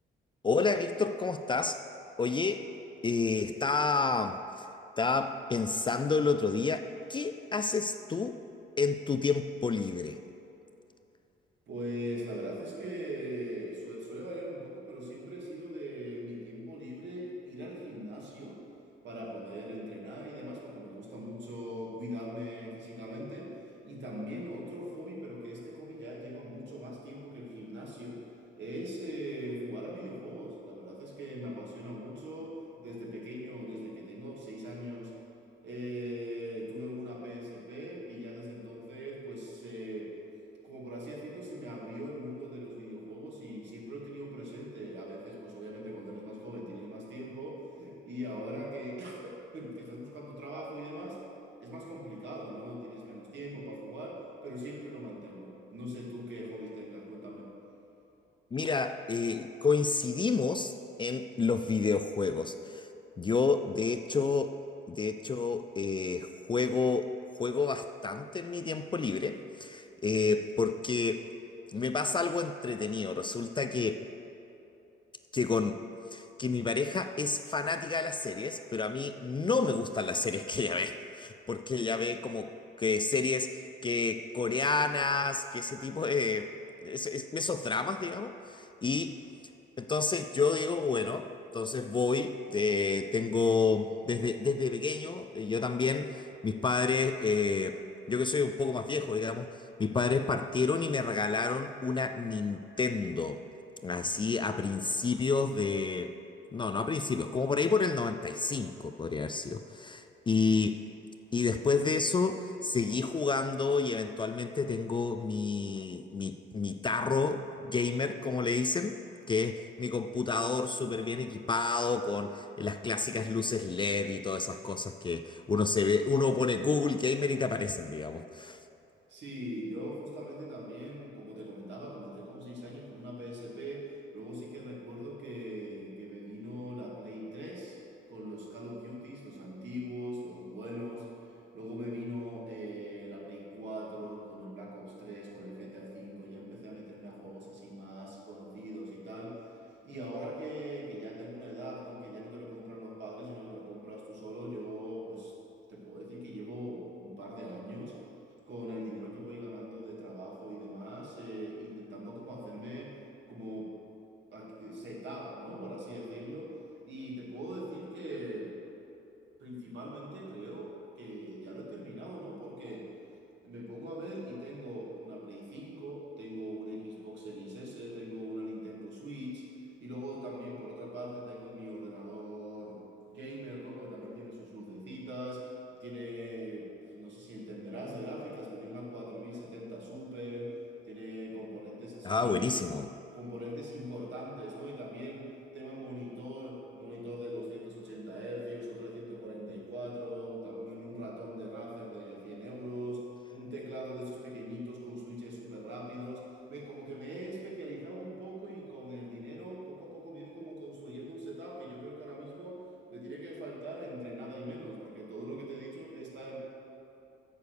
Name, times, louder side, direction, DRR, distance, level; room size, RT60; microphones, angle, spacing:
voice 1, 0.4-1.8 2.2-2.7 3.0-4.7 5.0-8.4 8.8-10.2 58.5-60.7 61.0-62.9 63.2-64.6 64.9-71.3 71.7-74.0 75.3-75.8 76.1-82.5 82.8-86.5 86.8-89.2 89.8-97.8 98.1-103.4 103.8-106.1 106.5-110.8 111.3-119.0 119.3-128.6 192.0-192.9, left 4 dB, 25° left, 9 dB, 0.4 m, -30 dB
voice 2, 11.7-18.6 19.0-28.2 28.6-35.1 35.6-40.1 40.6-51.2 51.6-57.5 129.1-133.8 134.1-137.8 138.1-155.3 155.7-157.9 158.5-162.9 163.3-163.7 164.3-166.6 166.9-168.5 169.4-172.9 173.4-179.4 179.8-182.8 183.1-190.6 190.8-192.5 193.1-195.3 195.5-203.0 203.3-212.6 212.9-216.4, equal, 65° right, -3 dB, 2.4 m, -42 dB
8.2 x 6.7 x 6.7 m, 2.9 s
cardioid pair, 90°, 20 cm